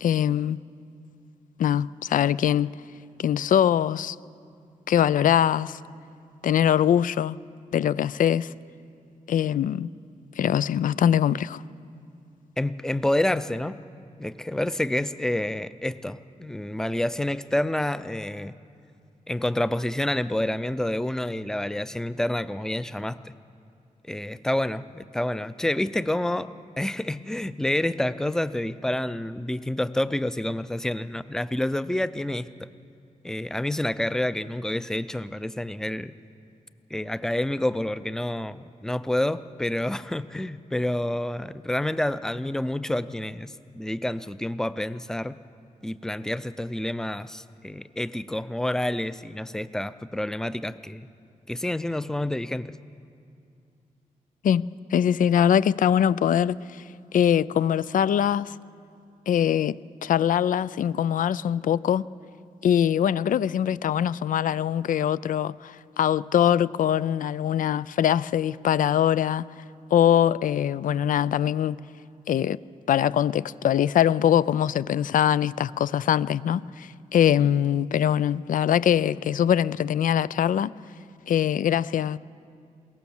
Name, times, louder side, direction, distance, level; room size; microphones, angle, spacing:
voice 1, 0.0-0.6 1.6-2.7 3.2-4.2 4.9-5.8 6.4-7.4 7.7-8.5 9.3-9.9 10.4-11.6 54.4-54.6 54.9-56.6 57.1-58.5 59.3-62.1 62.6-69.5 69.9-71.8 72.3-72.6 72.9-80.7 81.3-82.2, left 9 dB, 90° left, 0.4 m, -22 dB
voice 2, 12.6-13.8 14.2-18.5 19.3-23.2 24.1-26.5 26.8-32.7 33.2-36.1 36.9-45.4 45.8-51.1 51.5-52.7, left 1 dB, 5° left, 0.5 m, -28 dB
22.0 x 18.0 x 7.2 m
wide cardioid pair, 105°, 13 cm